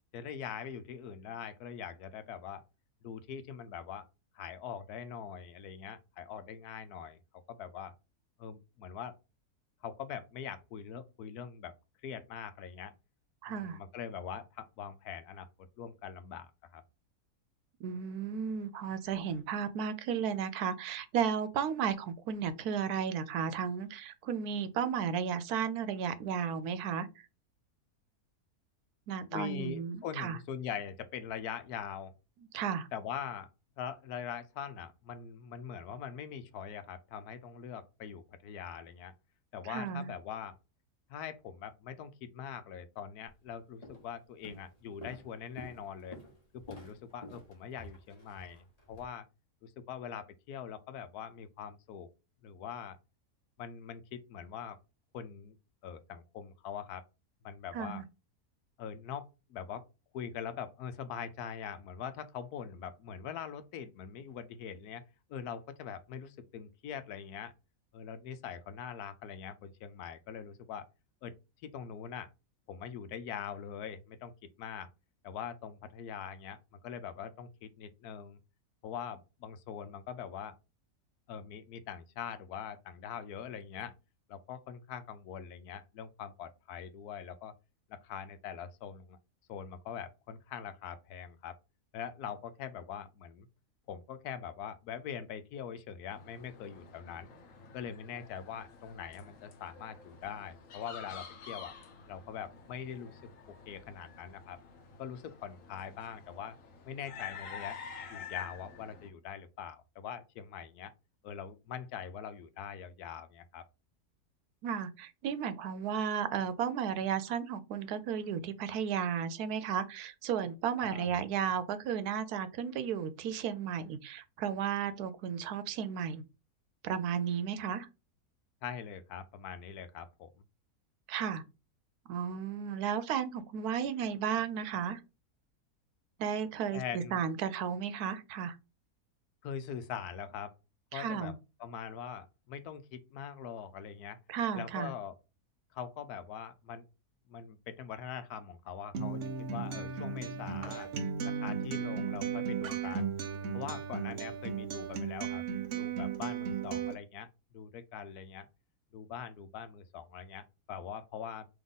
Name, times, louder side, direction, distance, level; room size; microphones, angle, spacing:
voice 1, 0.1-2.6 3.0-4.1 4.3-7.2 7.5-7.9 8.4-9.2 9.8-11.7 12.0-12.9 13.5-16.8 29.2-32.1 32.9-33.5 33.8-39.1 39.5-40.6 41.1-46.2 46.5-49.3 49.6-52.1 52.4-53.0 53.6-54.8 55.1-55.6 55.8-57.1 57.4-58.0 58.8-59.8 60.1-65.0 65.3-67.5 67.9-70.9 71.2-71.3 71.6-72.3 72.7-74.3 74.6-74.9 75.2-78.4 78.8-80.6 81.3-84.0 84.3-87.6 87.9-89.2 89.5-91.6 91.9-93.5 93.9-97.3 97.7-101.7 102.1-103.2 103.7-104.6 105.0-106.6 106.9-107.8 108.1-110.9 111.2-113.6 120.8-121.2 128.6-130.3 136.7-137.2 139.4-140.5 140.9-141.3 141.6-144.2 144.5-145.2 145.7-146.8 147.3-150.9 151.2-153.1 153.5-155.5 155.7-157.3 157.5-158.5 158.9-161.5, left 8 dB, 85° left, 1.2 m, -43 dB
voice 2, 13.4-13.8 17.8-27.1 29.1-30.4 32.5-32.9 39.7-40.1 57.7-58.0 114.6-126.2 126.8-127.9 131.1-131.4 132.1-135.0 136.2-138.6 140.9-141.3 144.3-144.9, right 7 dB, 90° right, 1.1 m, -34 dB
Walk footsteps, 43.3-43.5 43.8-44.2 44.4-49.1, left 1 dB, 25° left, 1.7 m, -50 dB
sound 1, 96.1-109.1, left 7 dB, 65° left, 1.1 m, -49 dB
Acoustic guitar, 148.9-156.9, right 6 dB, 60° right, 1.0 m, -35 dB
3.6 x 3.1 x 3.9 m
omnidirectional pair, 1.6 m